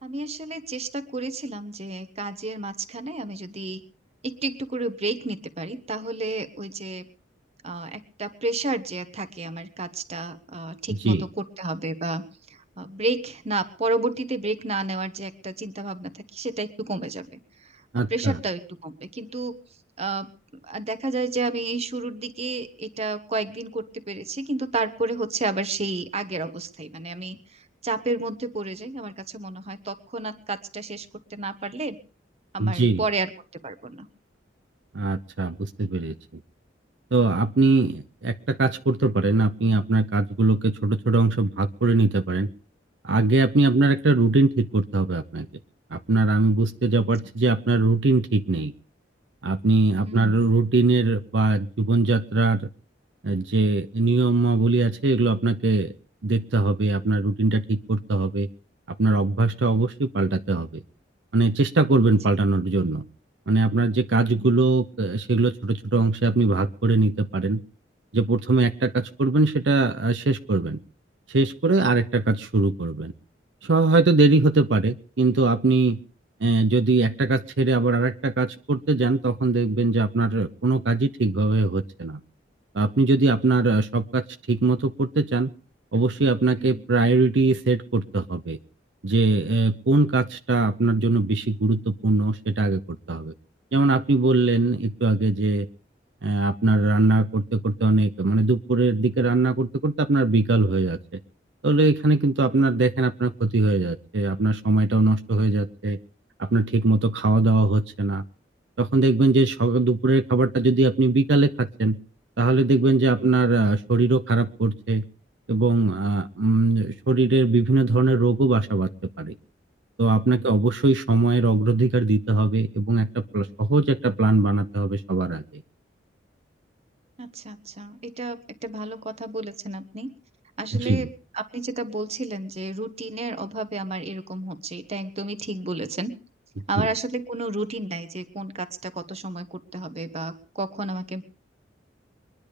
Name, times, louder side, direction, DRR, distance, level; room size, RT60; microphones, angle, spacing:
voice 1, 0.0-3.8 4.2-7.0 7.6-12.2 12.8-17.3 17.6-17.8 18.1-19.6 20.0-20.3 20.7-32.0 32.5-34.1 50.0-50.3 64.3-64.5 86.6-86.8 113.1-113.3 120.3-120.5 127.2-130.1 130.6-136.2 136.7-141.2, right 2 dB, 35° right, 10 dB, 1.3 m, -31 dB
voice 2, 10.9-11.2 17.9-18.4 32.6-33.0 34.9-36.1 37.1-42.5 43.0-45.5 45.9-48.7 49.4-52.7 53.2-55.9 56.2-58.5 59.0-60.8 61.3-63.0 63.5-67.6 68.1-70.8 71.3-73.1 73.6-76.0 76.4-82.2 82.7-85.5 85.9-88.6 89.0-92.8 93.1-93.3 93.7-95.7 96.2-101.2 101.6-106.0 106.4-108.2 108.8-112.0 112.4-115.0 115.5-118.9 119.2-119.3 120.0-125.6 130.7-131.1 136.8-136.9, right 3 dB, 80° right, 10 dB, 0.7 m, -21 dB
23.0 x 10.5 x 5.1 m, 0.40 s
head